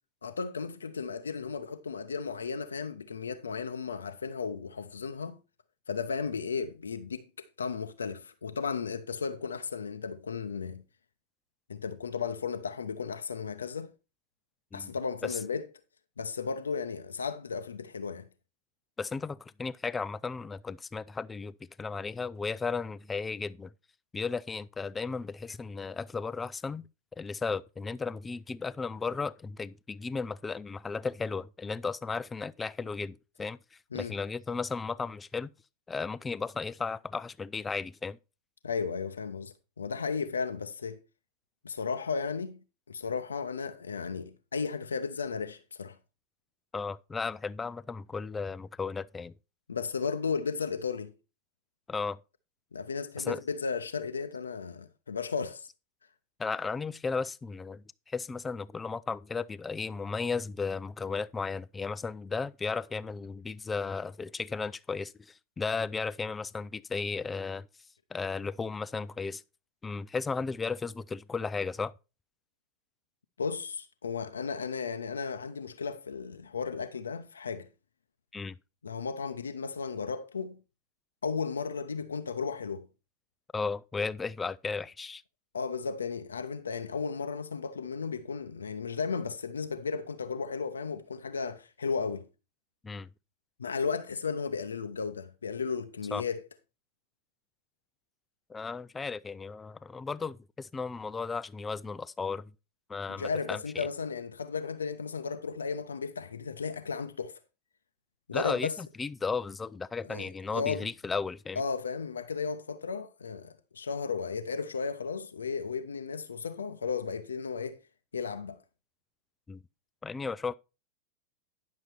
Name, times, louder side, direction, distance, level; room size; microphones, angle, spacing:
voice 1, 0.2-5.4 5.9-10.8 11.7-13.9 14.7-15.7 16.2-18.3 33.9-34.2 38.6-41.0 41.6-42.6 42.9-46.0 49.7-51.1 52.7-55.7 73.4-77.7 78.8-80.6 81.2-82.9 85.5-92.3 93.6-96.4 103.1-107.4 108.3-108.8 110.1-110.9 111.6-117.8 118.1-118.6, left 5 dB, 70° left, 0.6 m, -34 dB
voice 2, 19.0-23.7 24.1-26.8 27.2-33.6 33.9-35.5 35.9-38.2 46.7-49.3 51.9-52.2 53.2-53.4 56.4-67.7 68.1-69.4 69.8-71.9 78.3-78.6 83.5-85.2 92.8-93.1 96.1-96.2 98.5-102.5 102.9-103.9 108.3-111.6 119.5-119.6 120.0-120.5, left 4 dB, 15° left, 0.4 m, -35 dB
10.5 x 6.4 x 4.3 m
figure-of-eight pair, 90°, 0 cm